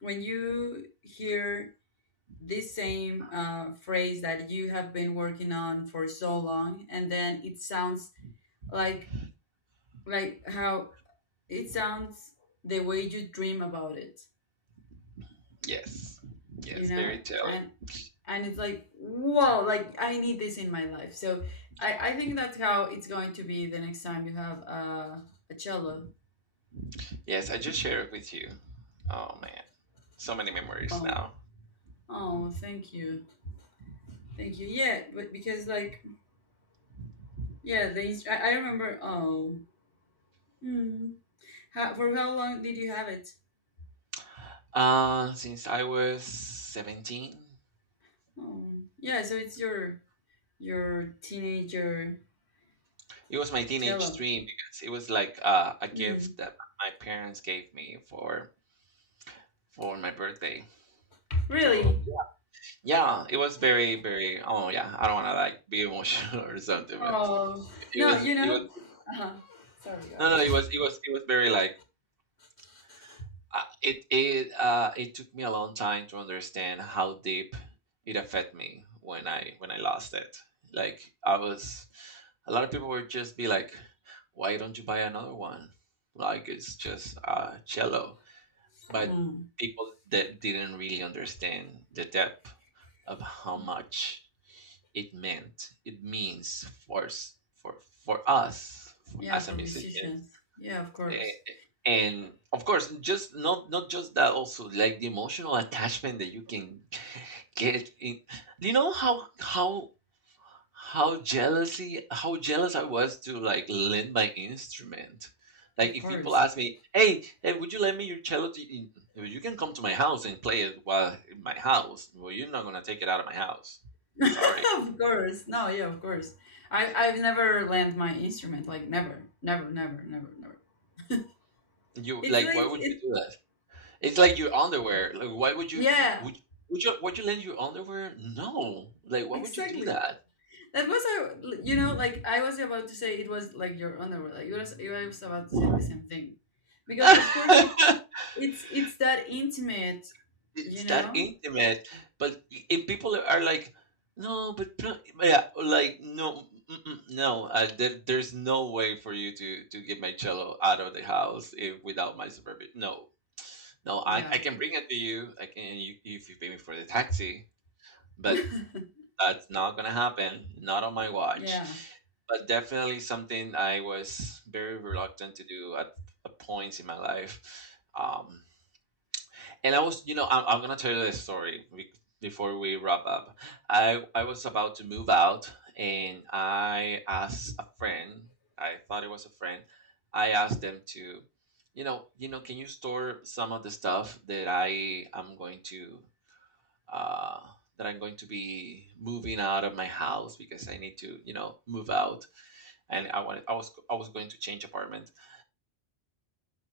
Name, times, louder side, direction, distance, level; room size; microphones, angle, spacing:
voice 1, 0.0-1.7 2.4-8.1 8.7-9.0 10.1-10.9 11.5-12.2 12.6-14.1 16.8-17.7 18.3-25.2 25.5-26.1 29.0-29.1 30.9-31.2 32.1-33.2 34.4-36.0 37.6-39.6 40.6-41.2 41.4-43.2 48.4-50.0 50.6-52.2 53.8-54.2 55.9-56.3 61.3-62.1 67.0-68.6 69.1-70.6 72.7-73.2 88.8-89.4 93.5-93.7 99.2-100.2 100.6-101.3 116.0-116.3 119.2-119.3 124.2-130.6 131.1-131.3 132.2-132.9 135.7-136.3 139.3-139.9 140.5-146.3 146.9-147.7 148.4-150.0 150.7-151.2 164.1-164.4 168.3-169.0 171.4-171.8, left 3 dB, 85° left, 1.9 m, -31 dB
voice 2, 15.6-17.6 17.9-18.1 26.7-28.6 29.1-29.6 30.2-31.3 32.4-32.5 33.8-33.9 34.4-34.5 37.0-37.1 37.4-37.5 44.1-47.5 53.1-56.5 56.8-58.4 59.3-59.4 59.8-60.6 61.6-62.2 62.5-67.1 67.9-68.6 70.2-71.7 73.0-73.1 73.5-77.7 78.1-80.4 80.7-85.7 86.2-88.1 88.9-89.1 89.6-92.3 93.1-94.2 94.5-97.3 97.6-97.7 98.1-100.1 101.1-101.5 101.8-109.9 110.4-115.3 115.8-118.9 119.2-123.8 124.4-124.6 131.9-133.3 133.7-135.8 136.7-140.1 141.7-142.0 145.5-146.0 147.0-148.4 148.7-148.9 150.5-153.7 154.2-163.0 163.4-167.4 167.8-168.4 169.2-171.9 172.3-175.8 176.5-178.4 179.1-181.8 182.2-187.5 187.8-188.2 188.6-189.6 190.1-191.2 191.8-196.0 196.9-197.5 197.8-205.4, right 3 dB, 60° right, 1.5 m, -30 dB
9.8 x 5.9 x 3.0 m
omnidirectional pair, 1.1 m